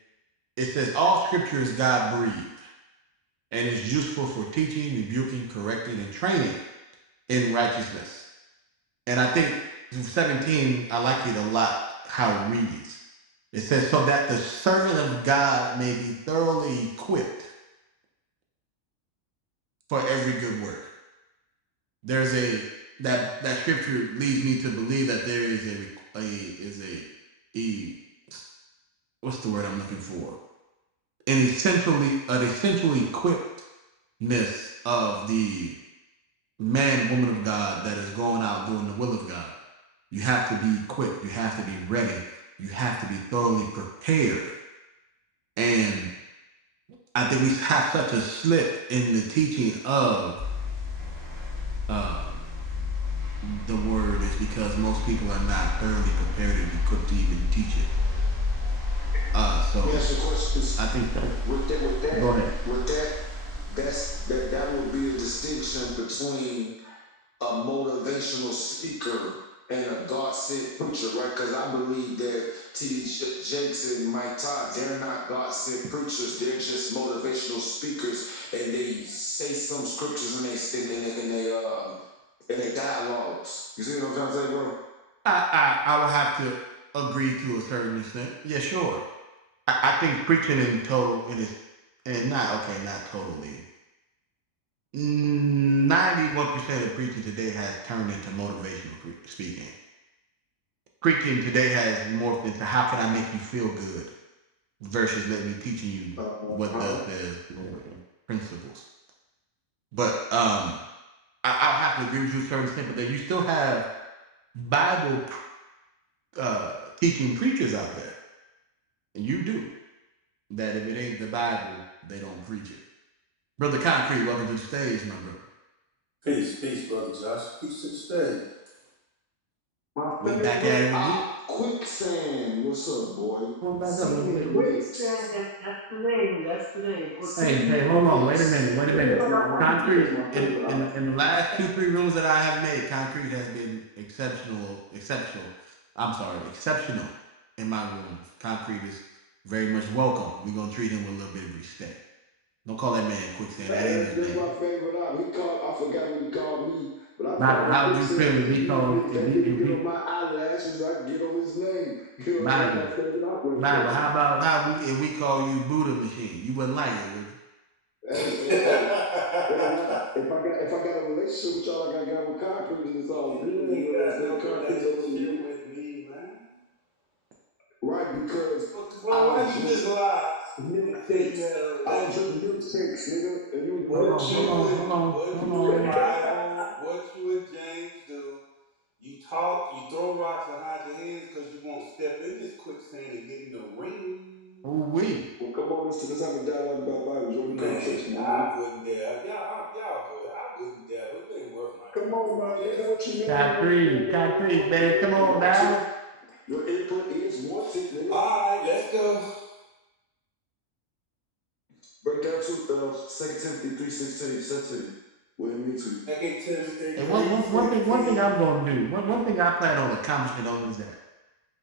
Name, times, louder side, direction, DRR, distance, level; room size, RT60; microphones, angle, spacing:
voice 1, 0.6-2.7 3.5-6.6 7.3-8.2 9.1-9.5 9.9-11.7 12.1-13.0 13.5-17.5 19.9-20.9 22.0-22.6 23.0-25.9 26.1-27.0 27.5-27.9 28.3-28.4 29.2-30.3 31.3-33.4 34.2-35.8 36.6-39.5 40.1-42.2 42.6-44.5 45.6-46.1 47.1-50.4 51.9-52.3 53.4-57.8 59.3-60.0 60.8-61.3 62.1-62.5 85.2-86.6 86.9-89.0 89.7-91.5 92.1-93.6 94.9-99.7 101.0-104.0 104.8-106.2 106.5-108.0 108.3-108.8 109.9-110.8 111.4-113.8 114.5-115.4 116.3-118.1 119.1-119.7 120.5-122.8 123.6-125.4 130.2-131.2 133.6-134.5 137.4-139.2 139.6-145.5 146.0-147.1 147.6-149.0 149.4-151.9 152.7-154.4 157.4-159.8 162.4-162.9 163.6-167.3 183.9-185.9 194.6-195.3 203.3-205.8 217.0-220.9, right 4 dB, 85° right, 0 dB, 1.0 m, -26 dB
sound 1, 50.4-66.0, left 3 dB, 70° right, 1.4 m, -28 dB
voice 2, 59.8-60.7 61.4-62.2 62.6-63.2 63.7-67.0 67.4-69.4 69.7-81.9 82.5-84.7 106.2-107.0 130.0-131.2 131.5-133.5 133.8-135.3 137.2-138.6 139.1-140.8 153.6-164.1 168.0-168.9 169.5-175.4 177.8-178.7 179.1-179.8 180.6-181.3 181.8-184.5 185.6-186.6 195.4-198.4 201.9-205.8 206.3-208.2 212.0-214.9 215.4-216.0, left 1 dB, 60° left, -5 dB, 0.6 m, -29 dB
voice 3, 126.2-128.4 168.1-170.0 173.3-176.6 178.7-180.3 180.9-182.0 182.6-182.7 183.9-188.4 189.0-194.8 197.5-201.9 202.2-202.9 208.1-209.5 216.1-218.4, right 1 dB, 50° right, -7 dB, 1.2 m, -30 dB
voice 4, 134.5-137.6 138.9-139.6 140.3-140.7, equal, 35° right, -5 dB, 0.8 m, -28 dB
4.1 x 2.4 x 2.5 m, 1.0 s
omnidirectional pair, 1.4 m